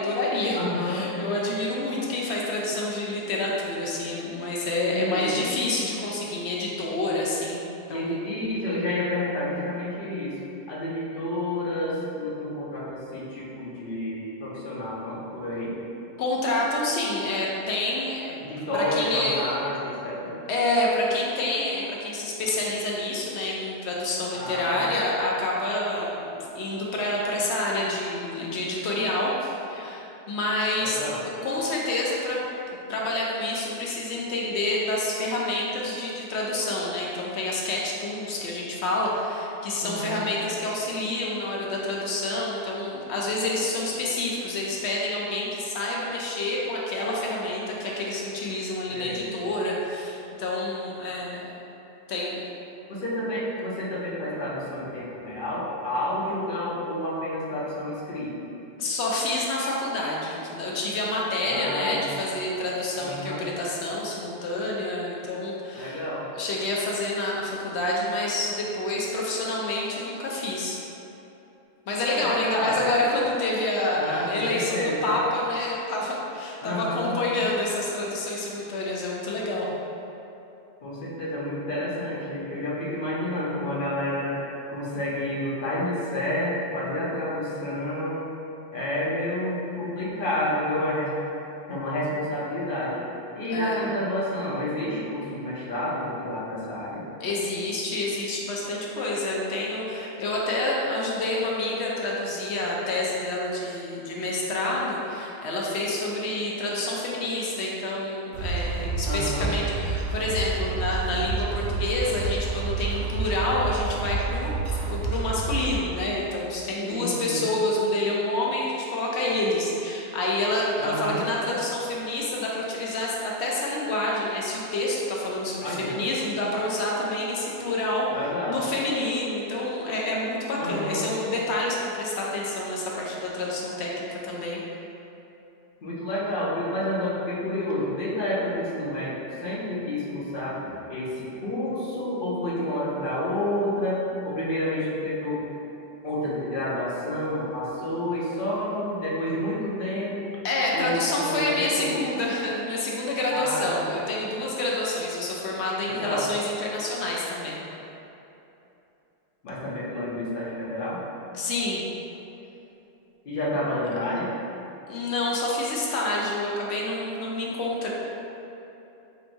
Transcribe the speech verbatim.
por aí, ó. Eu admiro muito quem faz tradução de literatura, assim, mas é, é mais difícil de conseguir em editora, assim. Então, Isso, eu já ia perguntar justamente isso. As editoras não, não contratam esse tipo de profissional, não? Por aí? contratam sim, é, tem De para história, quem é, jornais, etcétera. é para quem tem, para quem se especializa nisso, né, em tradução literária, acaba indo para para essa área de, de editorial. Mas Legal. com certeza para trabalhar com isso precisa entender das ferramentas de, de tradução, né? Então tem as cat tools que a gente fala, que são Uhum. ferramentas que auxiliam na hora da tradução. Então, às vezes eles são específicos, eles pedem alguém que saiba mexer com aquela ferramenta que é que eles utilizam ali na Sei. editora. Então, é, tem. Você também, você também faz tradução em tempo real? Áudio não, ou apenas tradução escrita? Só fiz na faculdade. Eu tive a matéria, né, de Ah, fazer tradução e aham, interpretação simultânea, então legal. cheguei a fazer na, na faculdade, mas depois profissionalmente eu nunca fiz. Mas é legal, né? Ainda mais Legal. agora quando teve a, Ah, a com eleição do certeza. Papa, né? Eu tava, tava Aham, acompanhando essas traduções simultâneas, é muito legal. com certeza, é muito interessante. Eu já fico imaginando como a galera consegue ir no time certo, fazer a tradução. É meio complicado, viu? A res- É uma responsabilidade. E na sua É, graduação, existe curso de mestrado voltado para essa área? existe, existe bastante coisa. Eu tenho, eu até ajudei uma amiga a traduzir a tese dela de, de mestrado. Ela fez sobre tradução feminista, então, é, Aham, especificamente, por exemplo, na, na língua portuguesa, a gente quando tem um plural, a gente vai pro, pro masculino, né? Então, se tem duas sim. pessoas, um dele é um homem, a gente coloca eles. Aí ela, ela fala que Aham, na tradução feminista dá para utilizar até essa linguagem, né? Se o texto está falando sobre aham, feminismo, dá para usar também esse plural no legal. feminino. Então é, é muito bacana. Esses Aham. são detalhes para prestar atenção nessa parte da tradução técnica também. Muito legal, viu? Mas agora eu fiquei curioso. Desde a época do ensino médio, tu sempre quis cursar esse curso, ou foi de uma hora para outra? Ou primeiramente tu tentou outra graduação, não passou, e só depois de muito tempo É, tu tradução foi a minha decidiu. segunda, minha segunda graduação. Eu Ah, tenho duas graduações. Eu sou formada em legal. relações internacionais também. Mas também pela Universidade Federal? Sim, E já trabalha na área? não, só fiz estágio. Eu acabei não, não me encontrando.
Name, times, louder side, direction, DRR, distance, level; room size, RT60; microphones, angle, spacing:
voice 1, 0.0-8.1 16.2-18.4 18.7-19.5 20.5-51.5 52.1-52.4 58.8-66.0 66.3-70.8 71.9-79.7 93.5-93.8 97.2-128.1 128.5-134.6 150.4-157.6 161.3-161.9 164.9-167.9, left 2 dB, 85° left, -3 dB, 0.9 m, -28 dB
voice 2, 0.5-1.1 4.9-5.5 7.9-10.4 10.7-15.7 18.4-20.4 24.3-24.9 30.8-31.2 39.8-40.2 48.9-49.3 52.9-58.3 61.4-62.1 62.9-63.5 65.7-66.3 72.2-72.9 74.0-75.1 76.6-77.1 80.8-88.2 88.7-91.1 91.7-93.0 93.3-97.1 109.1-109.6 116.9-117.4 120.8-121.2 125.6-126.0 128.1-128.7 130.6-131.0 135.8-145.4 146.0-150.3 150.7-151.9 153.3-153.9 155.8-156.3 159.4-161.1 163.2-164.3, left 1 dB, 55° left, -7 dB, 1.0 m, -29 dB
sound 1, 108.3-115.8, right 3 dB, 65° right, 0.8 m, -29 dB
4.5 x 2.9 x 2.5 m, 2.9 s
omnidirectional pair, 1.1 m